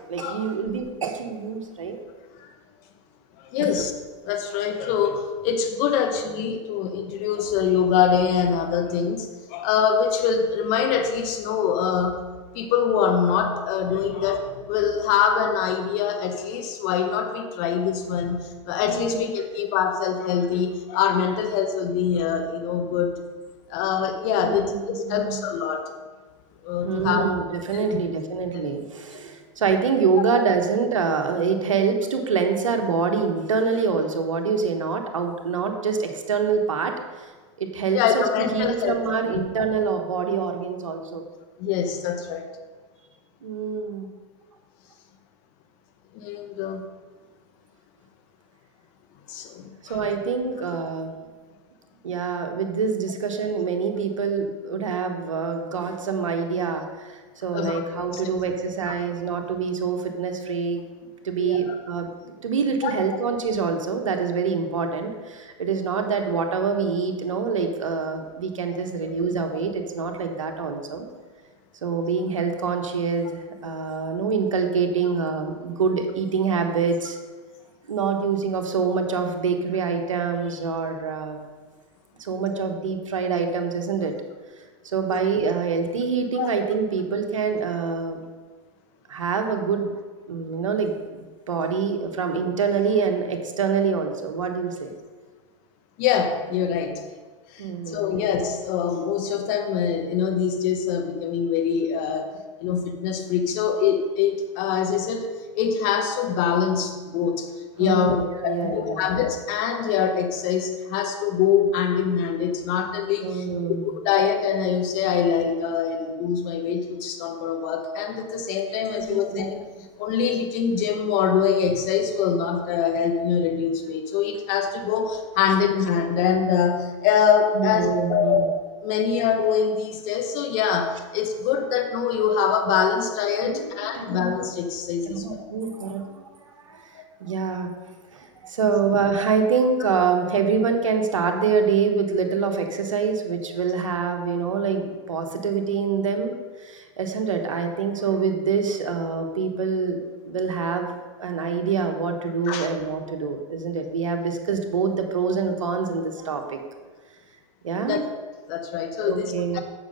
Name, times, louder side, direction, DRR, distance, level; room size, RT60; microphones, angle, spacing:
voice 1, 0.0-2.0 3.6-3.7 18.8-19.2 24.4-25.4 26.8-37.3 37.6-38.2 38.5-41.3 43.4-44.1 49.9-51.2 52.0-60.8 61.2-71.1 71.8-77.2 77.9-81.5 82.2-84.1 84.8-88.2 89.1-89.9 90.3-94.9 97.6-98.2 107.8-109.1 113.2-113.9 118.8-119.5 127.5-128.5 133.4-134.2 135.1-137.7 138.1-150.0 150.3-156.6 157.6-158.1 159.0-159.6, right 5 dB, 90° right, 4 dB, 1.1 m, -25 dB
voice 2, 3.4-3.9 4.2-12.3 12.5-23.2 23.7-25.8 26.6-27.3 27.7-28.0 37.9-39.0 41.6-42.4 46.1-46.9 49.3-50.0 57.5-57.7 58.9-59.0 61.4-61.8 62.8-62.9 85.1-85.2 86.3-86.5 96.0-97.0 97.5-102.3 102.6-107.5 107.8-108.2 108.4-113.8 114.0-119.6 120.0-135.5 152.5-152.7 157.8-158.0 158.5-159.6, left 7 dB, 50° left, 6 dB, 1.0 m, -24 dB
7.4 x 6.0 x 5.2 m, 1.4 s
hypercardioid pair, 110°, 16 cm